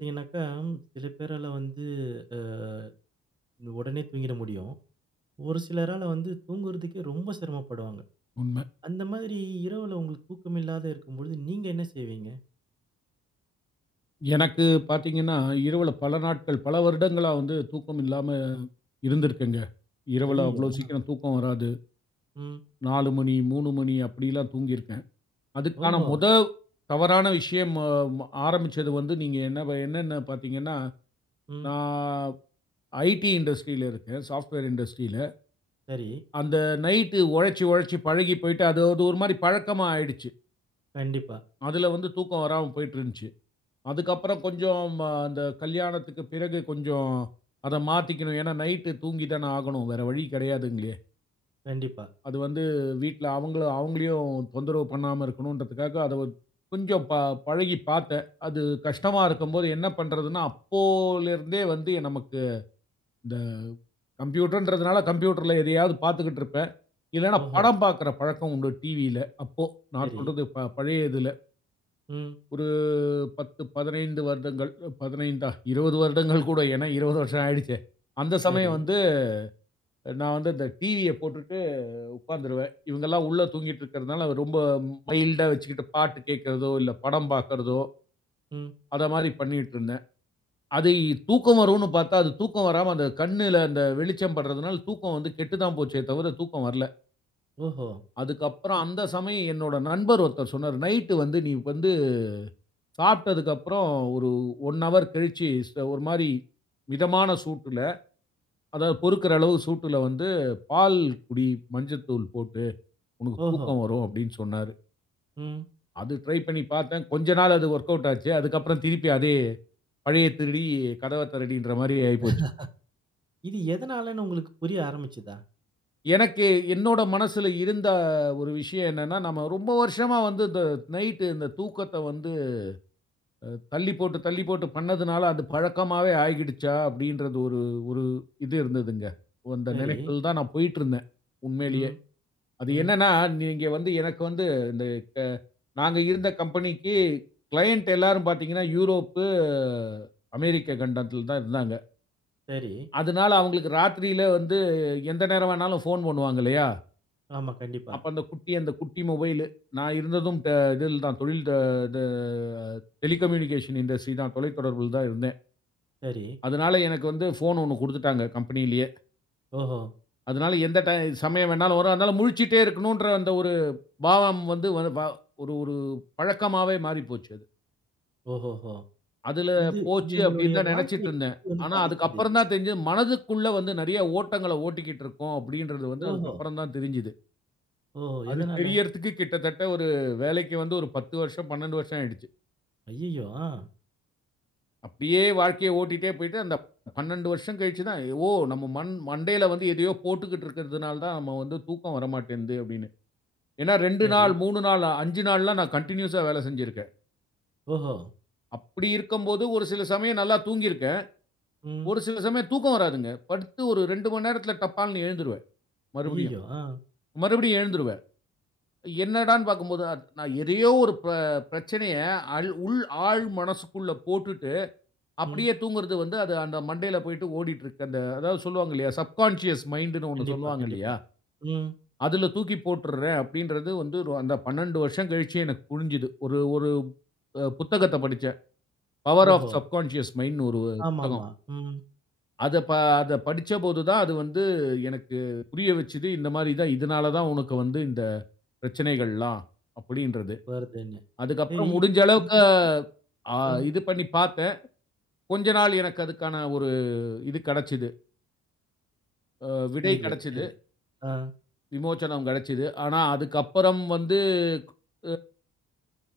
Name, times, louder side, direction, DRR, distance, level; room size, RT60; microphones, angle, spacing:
voice 1, 0.0-2.9 3.6-4.8 5.4-8.0 8.8-10.2 10.4-12.4 20.3-20.9 22.4-22.6 25.8-26.2 31.5-31.7 35.9-36.2 40.9-41.4 51.6-52.1 67.4-67.7 70.0-70.3 72.1-72.4 78.5-78.8 88.5-88.7 97.6-98.0 113.4-113.7 115.4-115.7 122.2-122.7 123.4-125.4 139.7-140.1 141.7-142.0 142.7-142.9 152.5-152.9 157.3-158.0 166.0-166.4 169.5-169.9 178.3-178.8 179.6-181.1 181.4-182.2 186.0-186.4 187.9-188.8 192.9-193.7 204.0-204.3 207.7-208.1 211.6-211.9 216.0-216.8 225.2-225.5 230.2-230.9 231.4-231.7 239.2-239.6 240.8-241.8 250.5-251.0 251.5-251.8 252.2-252.4 253.4-253.7 259.8-260.5 261.0-261.3, right 3 dB, 15° right, 9 dB, 1.0 m, -32 dB
voice 2, 14.2-18.7 19.0-19.7 20.1-21.8 22.8-25.0 25.5-26.5 26.9-30.9 31.6-32.3 32.9-35.3 36.3-40.3 41.6-43.3 43.8-47.3 47.6-51.0 52.3-56.3 56.7-62.6 63.2-63.8 64.2-66.7 67.1-71.3 72.5-77.8 78.2-79.5 80.1-87.9 88.9-90.0 90.7-96.9 98.2-102.5 103.0-106.4 106.9-108.0 108.7-112.7 113.2-114.7 116.0-119.6 120.1-122.3 126.0-132.8 133.4-139.1 139.4-141.0 141.4-141.9 142.6-145.4 145.8-147.2 147.5-150.1 150.3-151.8 152.9-156.8 158.0-165.3 166.4-168.9 170.3-177.4 179.2-181.3 181.6-187.1 188.3-192.2 195.0-196.6 197.0-202.9 203.6-206.9 208.8-211.0 211.9-215.4 215.9-216.3 217.2-218.0 218.8-224.7 225.2-231.0 232.0-236.9 237.3-238.3 239.1-241.2 242.4-248.2 248.6-249.4 249.9-250.4 251.2-252.8 253.2-254.6 255.3-257.9 259.4-260.5 261.7-264.6 265.0-265.2, left 2 dB, 15° left, 11 dB, 0.4 m, -26 dB
6.3 x 4.0 x 6.0 m, 0.38 s
cardioid pair, 90°, 30 cm